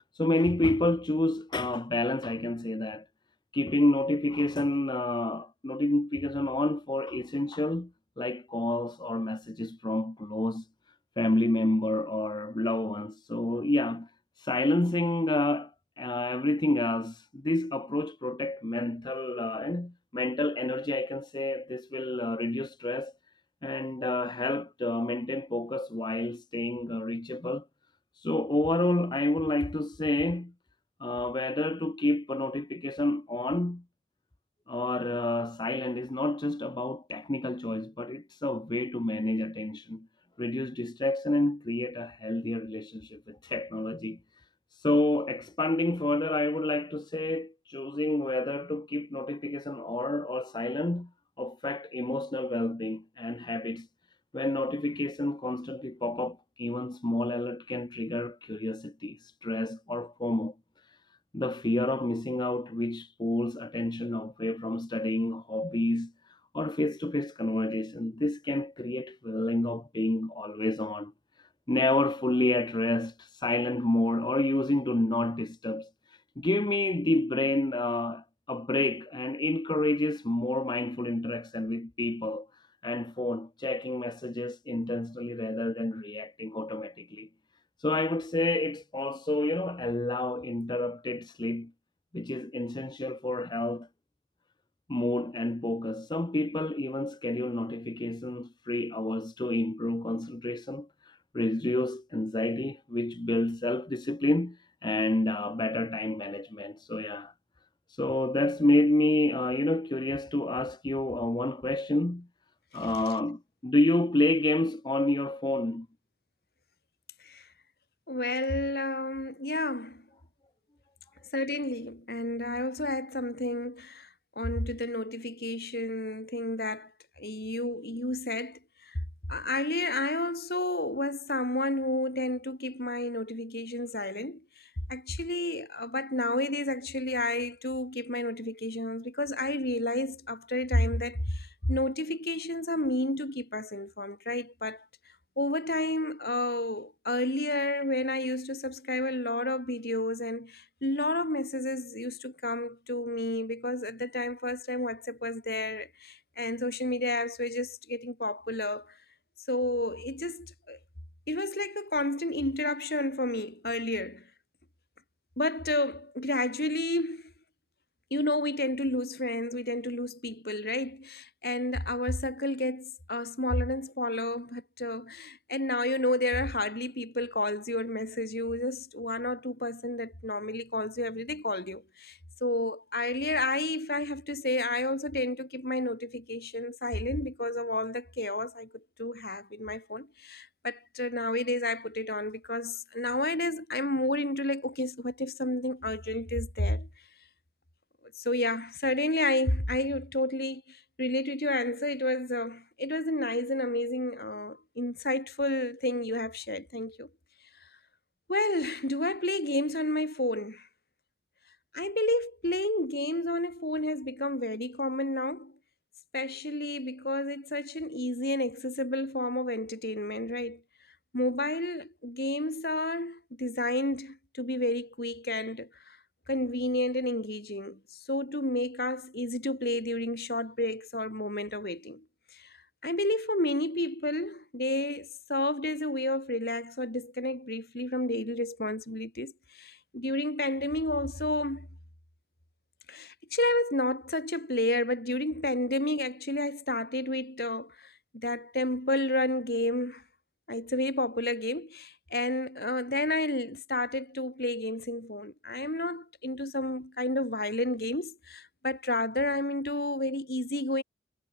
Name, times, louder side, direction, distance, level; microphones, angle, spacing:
voice 1, 0.1-3.1 3.5-7.9 8.2-10.6 11.2-14.1 14.4-15.7 16.0-23.1 23.6-27.6 28.2-30.5 31.0-33.8 34.7-40.1 40.4-44.2 44.7-51.1 51.4-53.9 54.3-60.5 60.9-61.0 61.3-71.1 71.4-87.3 87.8-91.7 92.1-93.9 94.9-107.3 107.9-112.3 112.7-115.9, left 2 dB, 25° left, 0.7 m, -29 dB
voice 2, 118.1-120.0 121.3-124.1 124.4-126.9 127.2-128.6 128.9-129.0 129.3-134.4 134.9-144.8 145.4-158.9 159.5-160.8 161.3-164.2 165.4-167.3 168.1-188.7 189.0-196.9 198.1-207.1 208.3-210.7 211.7-215.5 216.1-220.6 221.1-226.0 226.3-227.8 228.1-232.0 232.3-232.5 232.8-241.7 242.9-250.0 250.5-260.8, left 1 dB, 60° left, 4.6 m, -31 dB
head